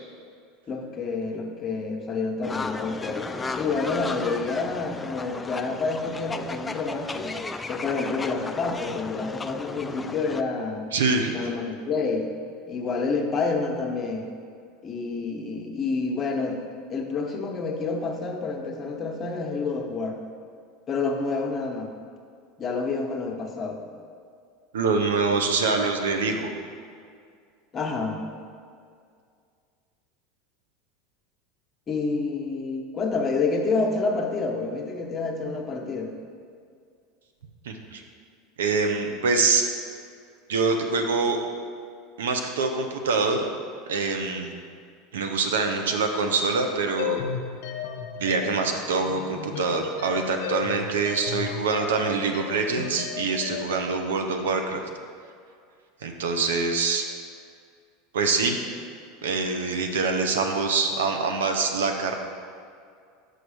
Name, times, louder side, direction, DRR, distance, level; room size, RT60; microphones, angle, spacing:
voice 1, 0.7-7.4 7.7-10.9 11.3-12.3 12.7-14.3 14.8-16.6 16.9-20.2 20.9-21.9 22.6-23.8 27.7-28.3 31.9-36.1, left 4 dB, 35° left, 2 dB, 0.9 m, -28 dB
sound 1, 2.4-10.4, left 3 dB, 15° left, 0.3 m, -34 dB
voice 2, 10.9-11.5 24.7-26.5 37.6-38.0 38.6-39.6 40.5-41.4 42.2-43.5 43.9-44.5 45.1-47.2 48.2-54.8 56.0-57.1 58.1-58.6 59.2-62.1, right 4 dB, 85° right, 4 dB, 0.6 m, -25 dB
sound 2, 47.0-53.8, left 7 dB, 70° left, 0.7 m, -34 dB
6.4 x 4.6 x 4.9 m, 2.2 s
hypercardioid pair, 95°, 0 cm